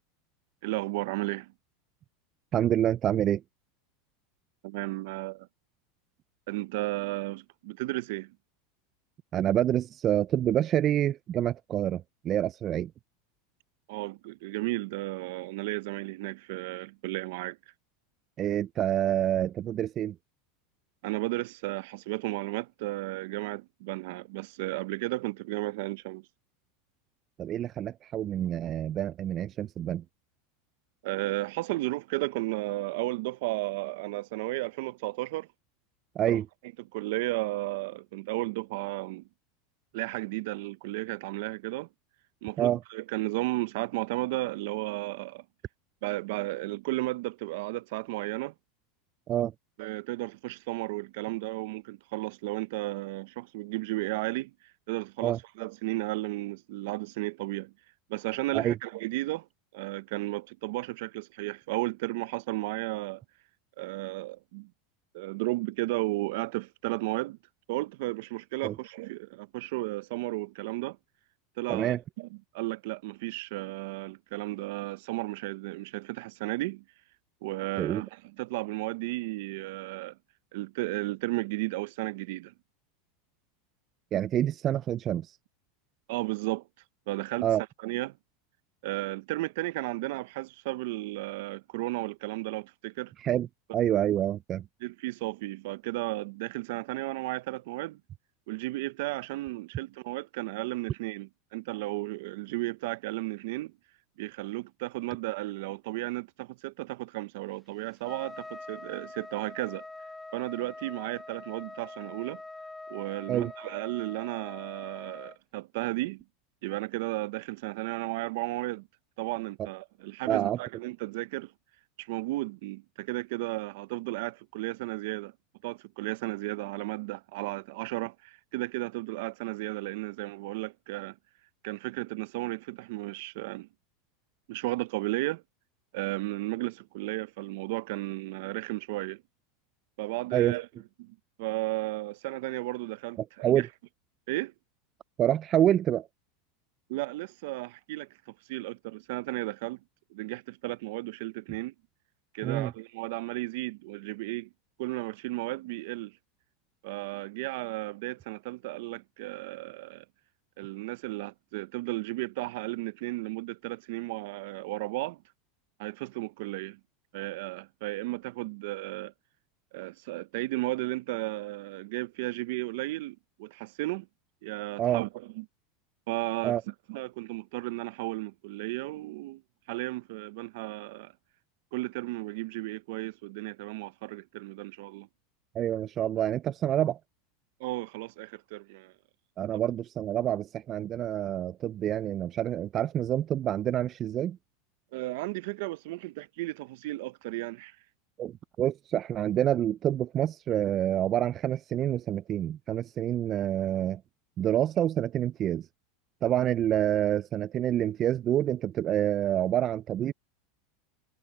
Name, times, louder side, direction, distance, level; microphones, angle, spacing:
voice 1, 0.6-1.5 4.6-5.5 6.5-8.4 13.9-17.6 21.0-26.3 31.0-35.5 36.2-36.4 36.8-39.3 39.9-41.9 42.4-45.4 46.0-48.5 49.8-54.5 54.9-57.7 58.1-59.5 59.7-63.2 63.8-64.7 65.1-67.4 67.7-71.0 71.6-76.8 77.4-80.2 80.5-82.5 86.1-86.7 87.1-87.5 87.8-88.2 88.8-93.1 94.8-98.0 98.5-103.7 104.2-109.8 110.3-112.4 112.9-116.2 116.6-118.9 119.2-121.5 122.0-125.3 125.6-131.2 131.6-133.7 134.5-135.4 135.9-139.2 140.0-140.7 141.0-143.7 144.3-144.5 146.9-149.8 150.1-151.7 152.3-154.5 154.8-156.2 156.8-160.0 160.6-165.2 165.8-166.8 167.1-169.1 169.7-174.1 174.4-175.5 176.1-179.4 179.7-181.1 181.7-185.1 187.6-188.9 194.9-197.8, right 20 dB, 70° right, 0.9 m, -34 dB
voice 2, 2.5-3.4 9.3-12.9 18.4-20.1 27.4-30.0 36.2-36.4 42.6-42.8 49.3-49.5 55.2-55.4 58.5-58.7 68.6-68.7 71.7-72.0 77.8-78.0 84.1-85.4 87.4-87.6 93.2-93.5 93.7-94.6 113.3-113.5 120.3-120.6 140.3-140.6 143.4-143.7 145.2-146.1 152.4-152.7 174.8-175.0 176.4-176.6 185.5-187.0 189.4-194.4 198.2-198.3 198.6-204.0 204.4-205.7 206.2-210.1, right 11 dB, 40° right, 0.5 m, -27 dB
Trumpet, 108.0-115.4, left 2 dB, 10° left, 1.4 m, -44 dB
hypercardioid pair, 105°, 0 cm